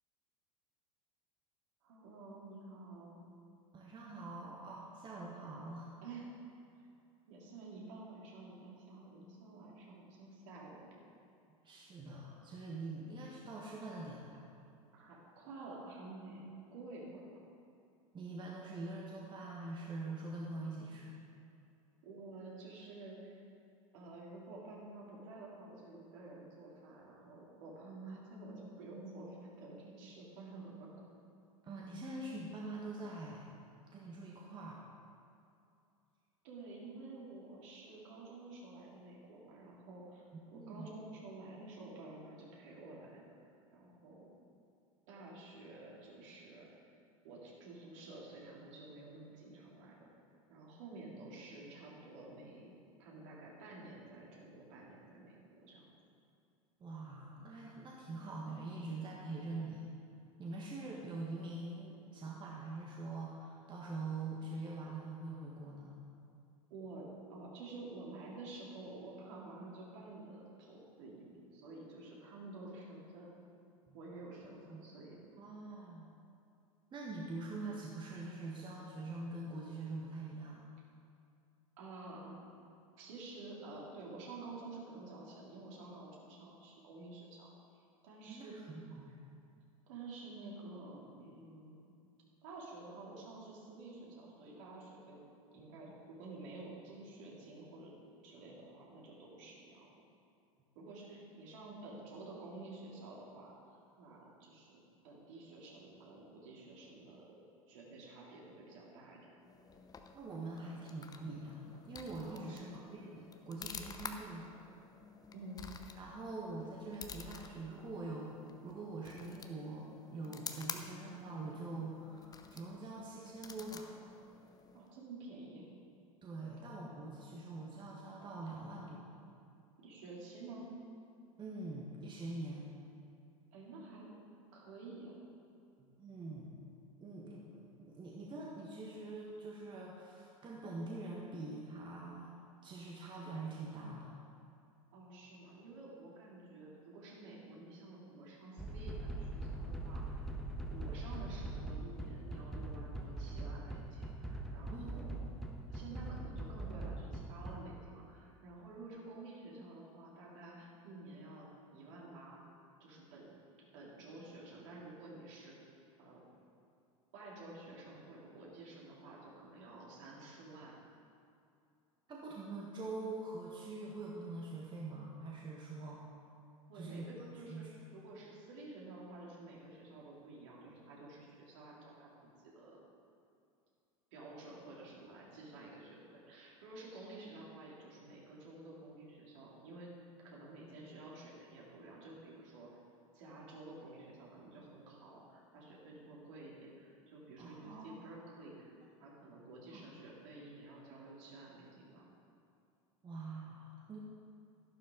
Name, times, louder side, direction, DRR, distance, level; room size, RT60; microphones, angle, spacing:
voice 1, 1.8-3.2 6.0-6.3 6.8-6.9 7.3-10.9 14.9-17.4 22.0-23.4 23.9-31.0 36.4-43.3 43.7-44.3 45.1-46.7 47.2-50.1 50.5-52.7 53.0-56.0 66.7-73.3 73.9-75.2 81.8-82.4 83.0-87.5 88.0-88.6 89.9-91.9 92.4-95.2 95.5-97.9 98.2-99.9 100.7-103.5 104.0-107.4 107.7-109.3 112.3-112.8 115.3-115.6 124.7-125.7 129.8-130.7 133.5-134.1 134.5-135.2 144.9-150.3 150.7-155.2 155.7-162.4 162.8-163.3 163.7-165.7 166.0-166.2 167.1-170.8 176.7-177.7 177.9-182.1 182.4-182.8 184.1-189.9 190.2-192.7 193.1-198.7 199.0-202.0, right 2 dB, 60° right, -4 dB, 3.4 m, -51 dB
voice 2, 3.7-5.9 11.6-14.4 18.1-21.2 31.6-33.5 33.9-34.8 40.5-40.9 56.8-59.8 60.4-66.0 73.9-74.0 74.7-74.8 75.4-76.1 76.9-80.6 88.3-89.4 95.6-95.8 98.5-98.6 110.1-112.7 112.9-114.5 116.0-123.9 126.2-129.1 131.4-132.7 135.8-136.6 137.0-142.3 142.6-144.1 154.7-155.0 172.1-176.0 176.7-177.1 177.5-177.7 197.4-198.2 199.7-199.9 203.0-204.0, right 2 dB, 25° right, -3 dB, 1.7 m, -44 dB
sound 1, 109.4-125.0, left 5 dB, 20° left, 0.9 m, -51 dB
sound 2, 148.6-157.6, right 2 dB, ahead, 1.3 m, -42 dB
12.5 x 11.5 x 4.0 m, 2.5 s
figure-of-eight pair, 85°, 18 cm